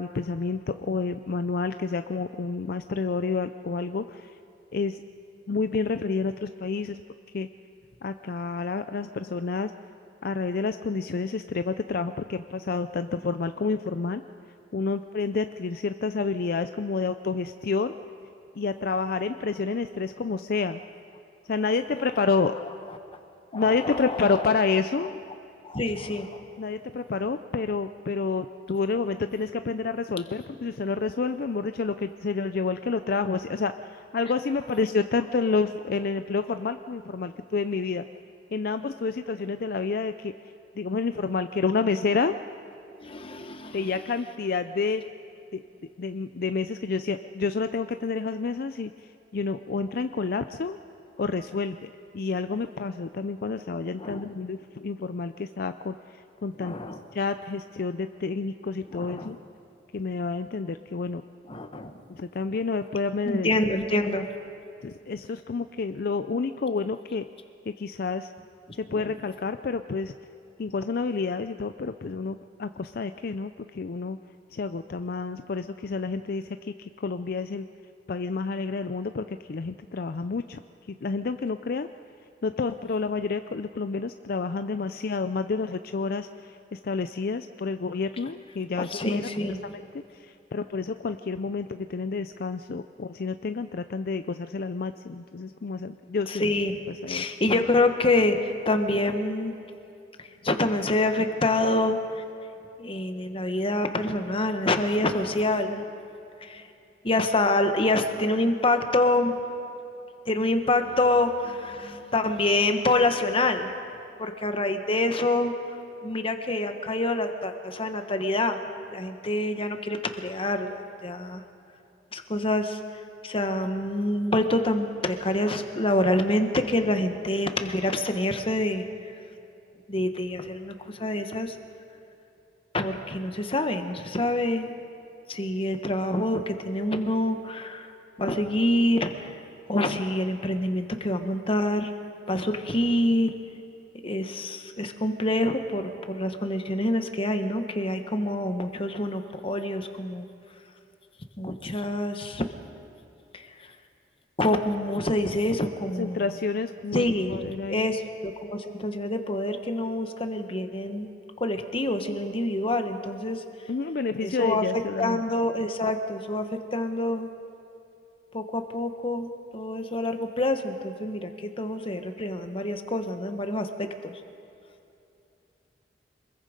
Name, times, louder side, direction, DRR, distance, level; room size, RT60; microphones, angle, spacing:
voice 1, 0.0-4.3 4.7-5.0 5.5-7.0 7.3-7.5 8.0-9.7 10.2-14.2 14.7-17.9 18.6-20.8 21.5-22.6 23.5-25.1 26.6-38.0 38.5-40.3 40.8-42.4 43.7-45.0 45.5-45.6 46.0-50.8 51.2-59.4 59.9-61.2 62.1-63.5 64.8-67.2 67.7-68.3 68.8-70.1 70.6-74.2 74.5-77.7 78.1-80.6 80.9-81.9 82.4-96.4 96.9-97.2 156.0-157.9 163.7-165.2, left 4 dB, 55° left, 10 dB, 0.4 m, -29 dB
voice 2, 23.5-24.5 25.6-26.4 43.0-43.9 54.0-54.3 56.6-57.0 58.9-59.3 61.5-62.0 63.2-64.3 68.9-69.1 88.8-89.6 96.3-99.6 100.2-102.2 102.8-105.8 106.4-106.7 107.0-109.4 110.2-113.7 114.2-118.6 118.9-121.4 122.1-129.1 129.9-131.6 132.7-134.7 135.3-137.9 138.2-139.4 139.7-141.9 142.3-143.3 144.0-150.3 151.4-152.4 153.3-153.8 154.4-156.3 156.9-157.4 157.7-161.1 161.4-163.4 164.2-164.7 165.0-167.3 168.3-174.1, left 1 dB, 30° left, 7 dB, 1.3 m, -26 dB
26.5 x 21.5 x 5.2 m, 2.7 s
head